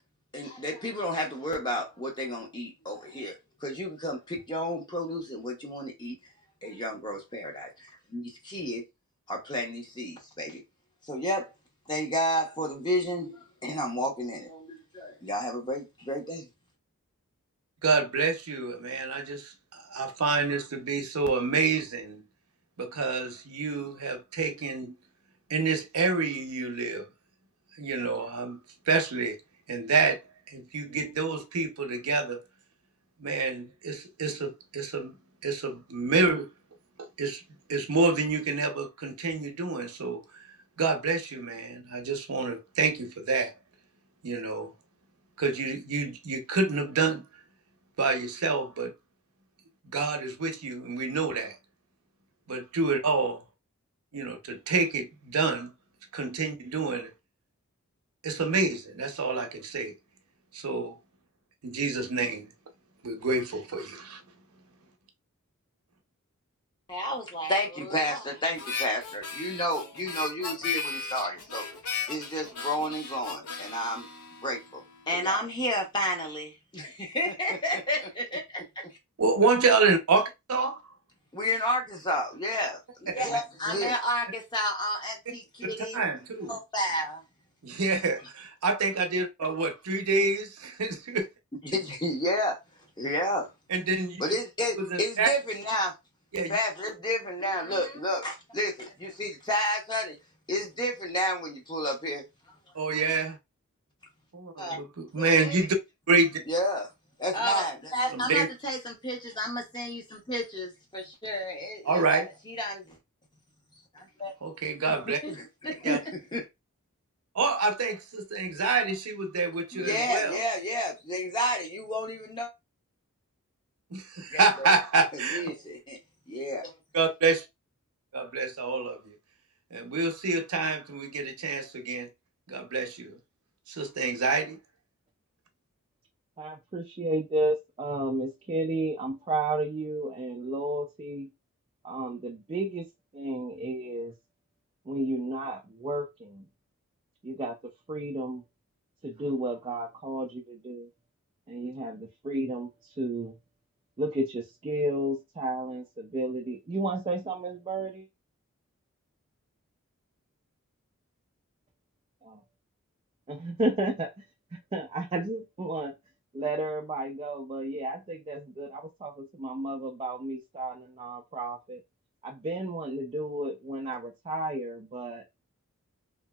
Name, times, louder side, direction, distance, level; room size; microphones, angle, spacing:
voice 1, 0.3-6.2 6.6-8.8 9.3-10.6 11.0-11.5 11.9-16.5 66.9-71.6 72.1-74.1 74.4-78.9 81.3-86.0 86.5-87.2 91.6-92.6 93.0-93.5 94.2-95.9 96.5-100.1 100.5-102.2 104.6-104.8 105.2-105.7 106.5-106.9 107.2-113.0 113.9-114.3 115.2-116.4 119.7-122.5 124.3-124.7 125.3-126.0 126.3-126.7, equal, 20° left, 0.8 m, -31 dB
voice 2, 17.8-22.2 22.8-24.9 25.5-27.1 27.8-28.6 28.9-29.4 29.7-30.2 30.5-32.4 33.2-35.1 35.4-36.5 37.2-37.4 37.7-40.2 40.8-43.5 44.2-44.7 45.4-47.2 48.0-48.9 49.9-51.6 52.5-53.4 54.1-55.7 56.1-57.1 58.2-59.9 60.5-60.9 61.6-62.5 63.0-64.2 79.2-80.8 83.2-83.4 85.6-86.6 87.6-91.3 93.7-94.2 94.8-95.3 96.3-96.5 102.7-103.4 104.3-105.8 106.1-106.4 108.1-108.5 111.9-112.3 114.4-115.2 115.8-116.0 117.3-120.4 123.9-125.4 126.9-127.4 128.1-129.1 129.7-132.1 132.5-133.2 133.7-134.6, right 4 dB, 85° right, 0.7 m, -27 dB
Harmonica, 68.6-75.0, left 5 dB, 80° left, 0.7 m, -36 dB
voice 3, 136.4-141.3 141.8-142.9 143.1-144.1 144.9-146.5 147.2-147.6 147.9-148.4 149.0-150.9 151.5-153.4 154.0-158.1 162.2-162.4 163.3-164.1 164.5-166.0 166.3-171.8 172.2-175.2, right 1 dB, 25° right, 0.3 m, -32 dB
2.9 x 2.6 x 2.2 m
head